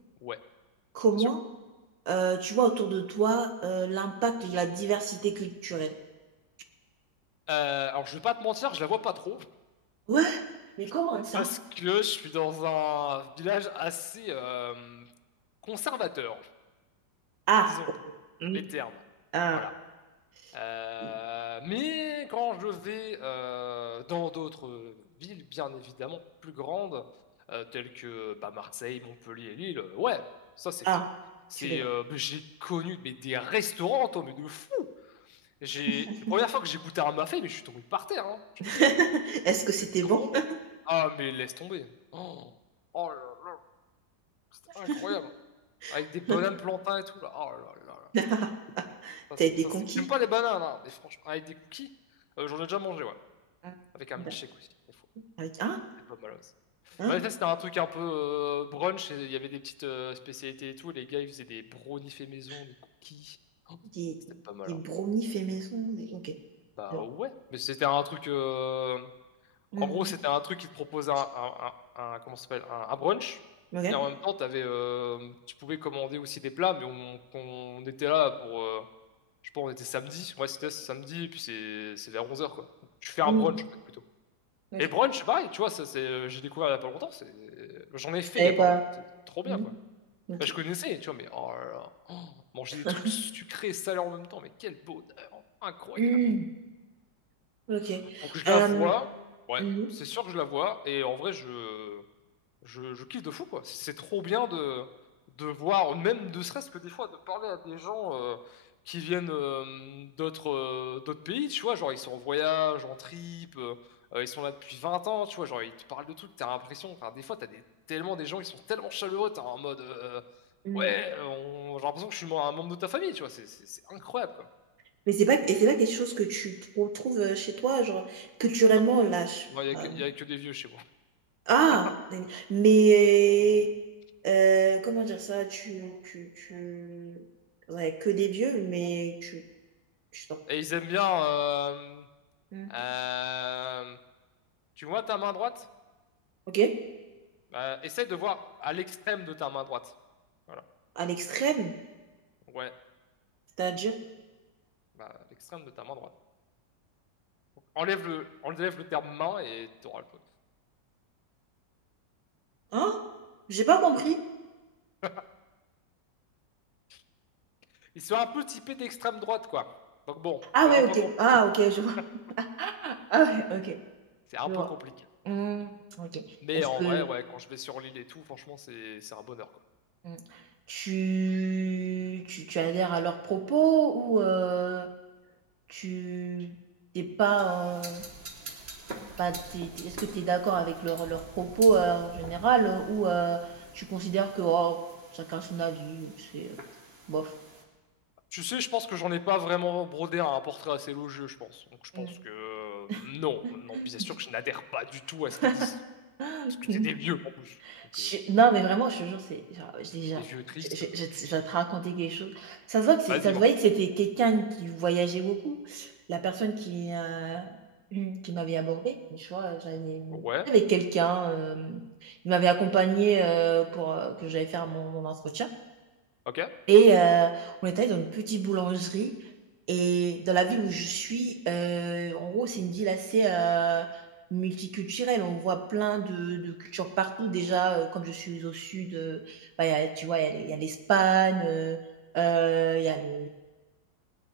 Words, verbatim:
Ouais, bien sûr. Comment, heu, tu vois autour de toi, heu, l'impact de la diversité culturelle? Heu, alors je vais pas te mentir, je la vois pas trop Ouais, mais comment parce ça? que je suis dans un village assez, hem, conservateur, Ah! disons O les mmh. termes, voilà. Ah. Heu, mais quand je vais, heu, dans d'autres villes, bien évidemment plus grandes, heu, telles que, bah, Marseille, Montpellier, Lille, heu, ouais, ça c'est fou. Ah, tu C'est, heu, beh, j'ai connu mais des restaurants, toi, mais de fou! J'ai la première fois que j'ai goûté un muffin, mais je suis tombé par terre, hein. Je me dis: «Mais Est-ce que c'est c'était bon? quoi?» Ah mais laisse tomber. Oh oh là là, c'était incroyable. Avec des bananes plantains et tout là, oh là là là. Ça Tu as c'est été ça c'est j'aime pas les conquis? bananes, hein, mais franchement avec des cookies, heu, j'en ai déjà mangé, ouais. Ah, Avec un d'a milkshake aussi, des fois. avec C'est hein? pas mal aussi. Ouais, ça Hein? c'était un truc un peu, heu, brunch et il y avait des petites, heu, spécialités et tout. Les gars, ils faisaient des brownies faits maison, des cookies. Oh, C'était Des pas mal, des hein. brownies faits maison, des OK. Bah Bon. ouais, mais c'était un truc, hem, en gros, Mmh. c'était un truc qui te proposait un un un un comment ça s'appelle? Un un brunch et en même OK. temps, tu avais, hem, tu pouvais commander aussi des plats, mais on on était là pour, heu, je sais pas, on était samedi, ouais, c'était samedi et puis c'est c'est vers onze heures quoi. Tu fais un brunch, en fait, Mmh. plutôt et OK. brunch, pareil, tu vois, ça c'est, heu, j'ai découvert il y a pas longtemps, c'est j'en ai fait il y a Et pas longtemps, c'est bah trop bien, mmh. quoi. Bah, je OK. connaissais, tu vois, mais oh là là, manger des trucs sucrés et salés en même temps, mais quel bonheur, incroyable! Mmh. OK. Donc je la Hem, vois, ouais, mmh c'est mh. sûr que je la vois et en vrai je je je kiffe de fou, quoi. C'est trop bien de de voir, même ne serait-ce que des fois de parler à des gens, heu, qui viennent, hem, d'autres, heu, d'autres pays, tu vois? Genre ils sont en voyage, en trip, heu heu, ils sont là depuis vingt ans, tu vois? Genre ils te parlent de trucs, tu as l'impression enfin des fois tu as des tellement des gens, ils sont tellement chaleureux, tu es en mode, heu, Mmh. ouais, on j'ai l'impression que je suis mem un membre de ta famille, tu vois? C'est c'est c'est incroyable, quoi. Mais c'est pas et c'est pas quelque chose que tu retrouves, heu, chez toi, genre Non, culturellement là, ch non, il y a que il y a que des vieux chez moi. Ah! Mais mais heu, comment dire ça? Tu tu tu ouais, que des vieux, mais tu je sais pas. Et ils aiment bien, hem, Mmh. hem, tu vois ta main droite? OK. Bah, essaie de voir à l'extrême de ta main droite. Voilà. À l'extrême? Ouais, C'est-à-dire? bah, l'extrême de ta main droite. Enlève le enlève le terme main et tu auras le truc. Hein? J'ai pas compris. Ils sont un peu typés d'extrême droite, quoi. Donc bon, Ah c'est un ouais, peu OK. compliqué. Ah OK, je vois. Ah ouais, OK. C'est un Je peu vois. compliqué. Mmh, OK. Mais Est-ce en vrai, que ouais, quand je vais sur l'île et tout, franchement, c'est c'est un bonheur, quoi. mmh, tu tu tu adhères à leurs propos ou heu, tu tu es pas, heu, pas tu es tu es est-ce que tu es d'accord avec leurs leurs propos, heu, en général ou heu, tu considères que, oh, chacun son avis, c'est, heu, bof? Tu sais, je pense que j'en ai pas vraiment brodé un portrait assez élogieux, je pense. Donc je pense que, Mmh. heu, non, non, bien sûr que je n'adhère pas du tout à ce qu'ils disent. Parce que c'est des vieux, en plus, donc heu, Je non, mais vraiment, je te jure, c'est genre, j'ai des déjà vieux je tristes. je je je vais te raconter quelque chose. Ça se voit que c'est ça Vas-y, se moi. voyait que c'était quelqu'un qui voyageait beaucoup. La personne qui, heu, mmh, qui m'avait abordée, tu vois, j'allais Ouais, avec quelqu'un, hem, il m'avait accompagnée, heu, pour, heu, que j'allais faire mon mon entretien OK, et heu, on était allés dans une petite boulangerie et dans la ville où je suis, heu, en gros, c'est une ville assez, heu, multiculturelle. On voit plein de de cultures partout. Déjà, heu, comme je suis au sud, heu, bah, il y a tu vois, il y a il y a l'Espagne, heu heu, il y a le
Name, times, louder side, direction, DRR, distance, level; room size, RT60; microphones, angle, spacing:
voice 1, 0.9-1.4 2.1-6.0 10.1-10.4 10.8-11.5 17.5-17.7 18.4-18.6 19.3-19.7 21.0-21.1 30.8-31.1 31.6-31.8 35.7-36.2 38.6-40.4 44.8-45.0 45.8-46.0 46.3-46.4 48.1-48.5 48.8-50.1 53.6-53.7 54.2-54.3 55.4-55.8 57.0-57.1 62.5-62.6 63.9-64.2 64.7-66.4 66.9-67.0 69.7-70.1 73.7-73.9 83.3-83.5 84.7-84.8 88.4-88.8 89.5-89.6 90.3-90.4 92.7-93.2 96.0-96.5 97.7-98.9 99.6-99.9 120.6-120.9 125.1-129.5 129.7-130.0 131.5-133.8 134.2-137.2 137.7-139.4 140.1-140.4 142.5-142.7 146.5-146.7 151.0-151.7 153.6-154.0 162.7-163.0 163.5-164.2 170.5-172.0 172.4-173.8 174.5-174.7 175.2-175.7 176.0-176.2 176.5-177.1 180.0-180.4 180.7-184.9 185.7-186.6 186.9-188.0 189.2-193.5 193.7-194.8 195.1-196.6 197.1-197.3 201.9-202.1 202.9-203.1 203.7-203.9 205.4-205.7 206.2-206.9 207.6-210.2 210.6-217.6 217.9-225.5 226.7-229.1 229.7-234.0 234.3-241.8 242.1-243.3, right 6 dB, 85° right, 8 dB, 1.7 m, -27 dB
voice 2, 7.5-9.5 11.3-15.1 15.7-16.5 17.7-17.9 18.5-19.0 19.5-19.7 20.5-24.9 25.2-27.0 27.5-30.2 30.6-31.0 31.5-34.9 35.3-38.9 40.2-40.4 40.9-41.9 42.1-42.6 42.9-43.6 44.7-45.3 45.9-48.1 49.3-49.4 50.0-51.4 51.7-51.9 52.4-53.1 53.9-54.5 56.2-56.4 56.9-62.7 63.0-63.4 63.7-63.8 64.4-64.8 66.8-69.1 69.8-73.4 73.9-78.8 79.5-82.7 83.0-83.5 84.8-88.8 89.3-89.6 90.4-96.0 98.2-99.1 99.5-99.6 99.9-102.0 102.6-104.9 105.4-113.8 114.1-117.6 117.9-120.2 120.7-124.5 129.5-130.8 140.5-142.1 142.7-144.0 144.8-145.5 147.5-149.8 150.5-150.6 152.5-152.7 155.0-155.1 155.5-156.1 157.8-160.0 166.9-167.0 168.0-169.6 170.1-170.4 170.6-170.8 171.3-171.4 174.3-174.9 176.4-179.5 198.3-201.6 201.9-205.7 206.7-207.6 208.0-208.1 210.2-211.0 213.1-213.4 220.1-220.5 226.3-226.5, left 12 dB, 85° left, 12 dB, 1.3 m, -33 dB
sound 1, 187.2-197.6, right 2 dB, 35° right, 1.4 m, -46 dB
19.0 x 9.7 x 4.3 m, 1.2 s
omnidirectional pair, 2.0 m